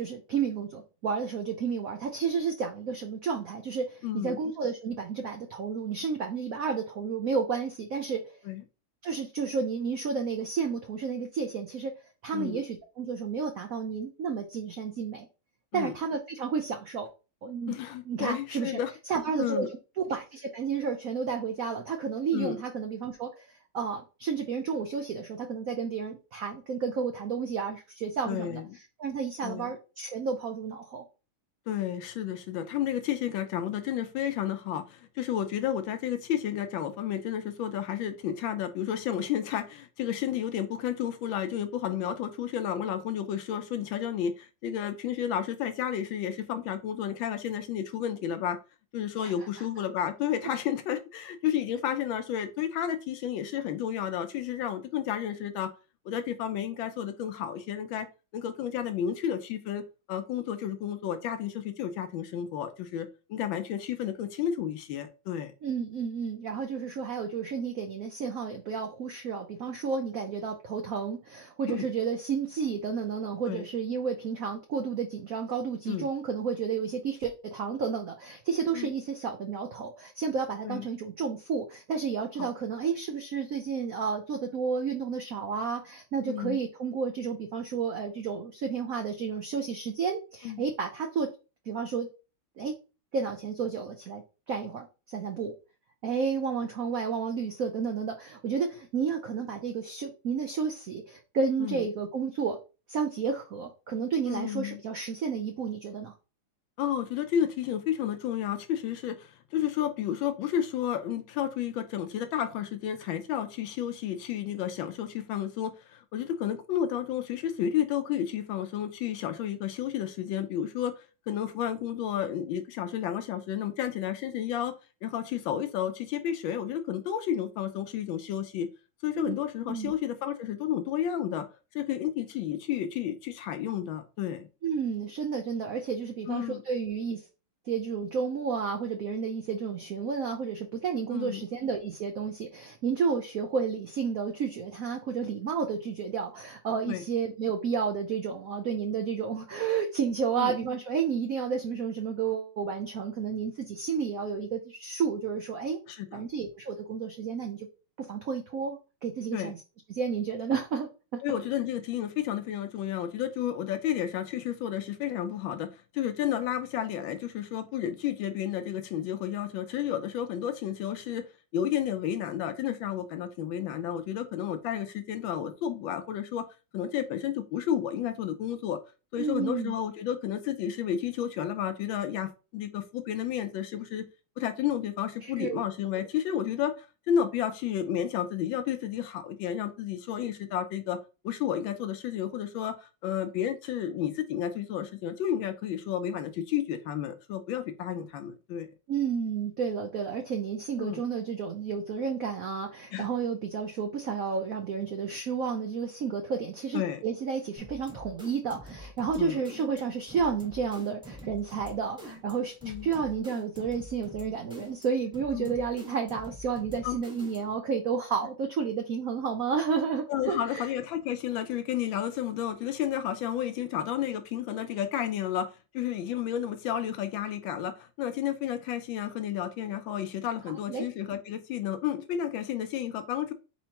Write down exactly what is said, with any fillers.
就是拼命工作，玩的时候就拼命玩。它其实是讲一个什么状态，就是你在工作的时候，你百分之百的投入，你甚至百分之一百二的投入没有关系，但是对，就是就是说您您说的那个羡慕同事的那个界限，其实他们也嗯许在工作的时候没有达到您那么尽善尽美，但是嗯，他们非常会享受。你你对，看是不是？是的，下班了之后嗯就不把这些烦心事儿全都带回家了，他可能利用嗯他可能比方说，呃，甚至别人中午休息的时候，他可能在跟别人谈跟跟客户谈东西啊，学项目什么的，对但是他一下了班对。儿全都抛诸脑后。对，是的，是的，他们这个界限感掌握的真的非常的好。就是我觉得我在这个界限感掌握方面真的是做的还是挺差的。比如说像我现在这个身体有点不堪重负了，就有不好的苗头出现了，我老公就会说说：“你瞧瞧你，这个平时老是在家里是也是放不下工作，你看看现在身体出问题了吧，就是说有不舒服了吧？”对，他现在就是已经发现了，所以对于他的提醒也是很重要的，确实让我更加认识到我在这方面应该做得更好一些，应该能够更加的明确的区分，呃，工作就是工作，家庭生活就是家庭生活，就是应该完全区分的更清楚一些，对。嗯嗯嗯，然后就是说还有就是身体给您的信号也不要忽视哦，比方说你感觉到头疼，或者是嗯，觉得心悸等等等等，或者对，是因为平常过度的紧张、高度集嗯，中，可能会觉得有一些低血糖等等的，这些都是嗯，一些小的苗头，先不要把它当对，成一种重负，但是也要知道好，可能哎是不是最近呃做的多、运动的少啊，那就可嗯，以通过这种比方说呃这种碎片化的这种休息时间，嗯，哎把它做，比方说哎电脑前坐久了，起来站一会儿，散散步，哎，望望窗外，望望绿色，等等等等。我觉得您要可能把这个休您的休息跟嗯，这个工作相结合，可能对您来说是比嗯。较实现的一步，你觉得呢？哦，我觉得这个提醒非常的重要，确实是。就是说比如说不是说，嗯，挑出一个整齐的大块儿时间才叫去休息，去那个享受、去放松。我觉得可能工作当中随时随地都可以去放松，去享受一个休息的时间。比如说可能伏案工作，嗯一个小时、两个小时，那么站起来伸伸腰，然后去走一走，去接杯水，我觉得可能都是一种放松，是一种休息。所以说很多时候休嗯。息的方式是多种多样的，是可以因地制宜去去去采用的，对。嗯，真的真的，而且就是比方说嗯，对于一些这种周末啊，或者别人的一些这种询问啊，或者是不在您工作时嗯，间的一些东西，您就学会理性的拒绝它，或者礼貌的拒绝掉，呃，一对，些没有必要的这种啊，对您的这种请求啊。比嗯。方说，哎，你一定要在什么什么什么给我完成，可能您自己心里也要有一个数，就是说，哎，是的，反正这也不是我的工作时间，那你就不妨拖一拖，给自己一个闪对。时间，您觉得呢？对，我觉得你这个提醒非常的非常的重要。我觉得就是我在这点上确实做的是非常不好的，就是真的拉不下脸来，就是说不忍拒绝别人的这个请求和要求。其实有的时候很多请求是有一点点为难的，真的是让我感到挺为难的。我觉得可能我在这个时间段我做不完，或者说可能这本身就不是我应该做的工作。所以说很多时嗯。候我觉得可能自己是委曲求全了吧，觉得呀，那个服别人的面子是不是不太尊重对方，是不礼貌是。的行为。其实我觉得真的不要去勉强自己，要对自己好一点，让自己说意识到这个不是我应该做的事情，或者说，呃，别人是你自己应该去做的事情，就应该可以说委婉的去拒绝他们，说不要去答应他们。对，嗯，对了对了，而且您性格嗯，中的这种有责任感啊，然后又比较说不想要让别人觉得失望的这个性格特点，其实对，联系在一起是非常统一的。然后就嗯，是社会上是需要您这样的人才的，然后需需嗯，要您这样有责任心、有责任感的人，所以不用觉得嗯，压力太大。我希望您在新的一年哦，可以都好，都处理的平衡，好吗？嗯，好的好的，也太开心了，就是跟你聊了这么多，我觉得现在好像我已经找到那个平衡的这个概念了，就是已经没有那么焦虑和压力感了。那今天非常开心啊，和你聊天，然后也学到了很好嘞。多知识和这个技能，嗯，非常感谢你的建议和帮助。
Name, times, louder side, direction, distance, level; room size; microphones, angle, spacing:
voice 1, 0.0-8.2 9.0-11.9 12.2-15.3 15.7-17.1 17.4-17.8 18.1-18.8 19.1-19.7 20.0-31.0 49.2-49.3 50.4-50.5 65.6-91.3 91.7-92.1 92.6-92.7 93.1-95.5 96.0-102.6 102.9-106.1 129.1-129.3 129.7-129.9 134.6-137.3 137.7-155.8 156.1-157.7 158.0-159.6 159.9-161.2 179.2-179.8 185.2-185.6 186.0-186.1 198.9-220.7 230.7-230.9, right 6 dB, 90° right, 0.7 m, -31 dB
voice 2, 4.0-4.4 8.5-8.6 12.3-12.6 15.7-15.9 17.7-18.9 19.4-19.7 22.3-22.6 28.3-28.7 29.4-29.8 31.7-48.6 48.9-55.7 56.1-58.1 58.3-65.5 71.7-71.9 73.5-73.6 75.9-76.1 78.7-78.9 80.6-80.9 82.4-82.5 86.2-86.6 90.4-90.6 101.6-101.9 104.3-104.8 106.8-121.0 121.3-124.7 125.0-128.7 129.0-131.5 131.7-134.5 136.3-136.6 141.1-141.4 146.9-147.0 150.4-150.5 155.9-156.2 159.3-159.5 161.2-171.3 171.5-176.5 176.7-178.8 179.1-184.1 184.4-191.0 191.2-198.7 200.8-201.0 202.9-203.1 206.7-207.0 209.2-209.4 212.6-212.9 215.3-215.6 216.8-217.0 220.1-225.5 225.7-233.3, left 10 dB, 75° left, 1.3 m, -31 dB
sound 1, 207.6-217.7, equal, 5° right, 0.7 m, -46 dB
4.3 x 4.3 x 2.9 m
omnidirectional pair, 2.3 m